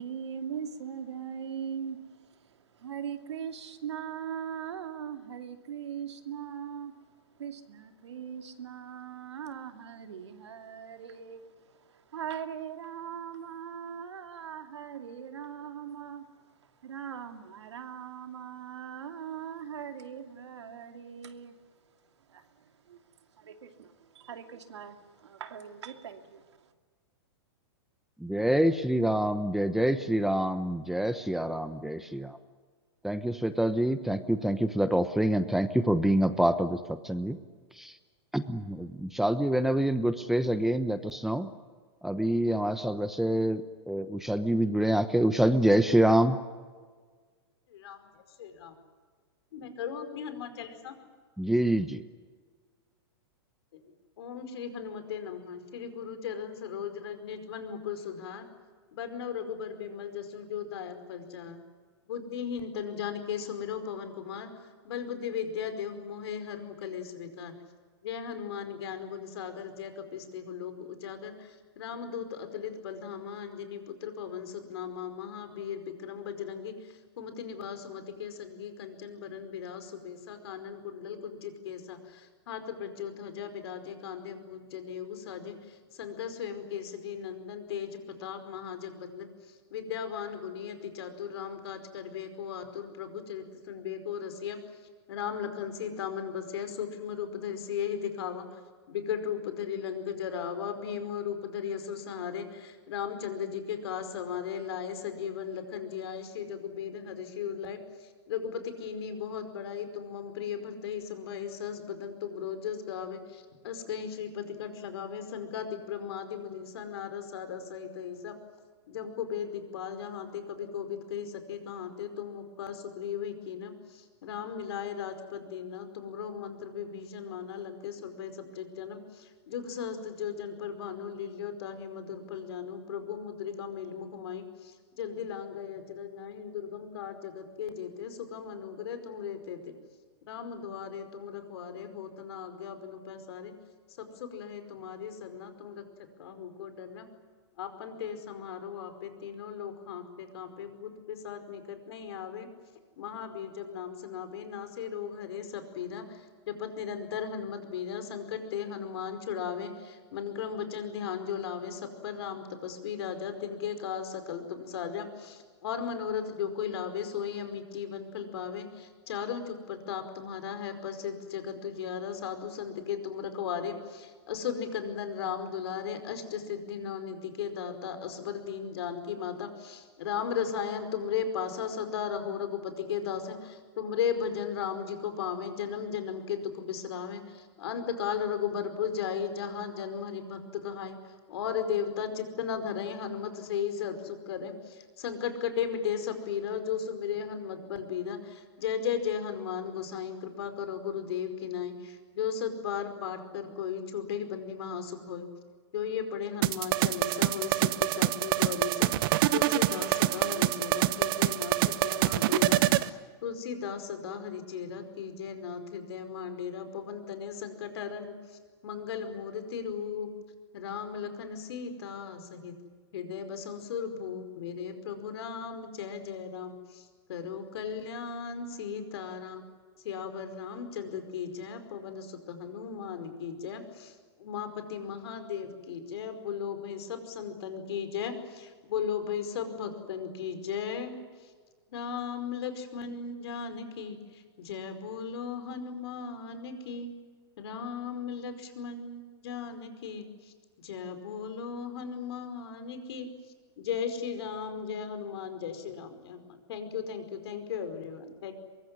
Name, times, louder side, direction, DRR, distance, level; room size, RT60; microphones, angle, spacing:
voice 1, 0.0-6.9 7.4-16.3 16.8-21.5 22.3-23.0 23.4-26.7, right 8 dB, 85° right, 6 dB, 2.6 m, -40 dB
voice 2, 28.2-32.4 33.0-37.4 37.8-38.0 38.3-41.5 42.0-46.4 51.4-52.0, right 1 dB, ahead, 11 dB, 1.0 m, -26 dB
voice 3, 47.7-48.1 48.4-48.7 49.5-50.9 53.7-53.8 54.2-58.4 58.9-61.6 62.1-64.5 64.8-67.5 68.0-94.6 95.1-98.4 98.9-118.3 118.9-139.6 140.2-143.5 144.0-145.8 146.2-147.1 147.6-152.5 153.0-205.3 205.7-220.1 220.5-222.5 222.9-229.4 229.8-241.3 241.7-246.9 247.4-253.1 253.6-258.3, left 7 dB, 70° left, 8 dB, 5.0 m, -36 dB
sound 1, 206.4-212.9, right 16 dB, 55° right, 1.1 m, -26 dB
23.5 x 22.5 x 9.8 m, 1.5 s
hypercardioid pair, 130°, 14 cm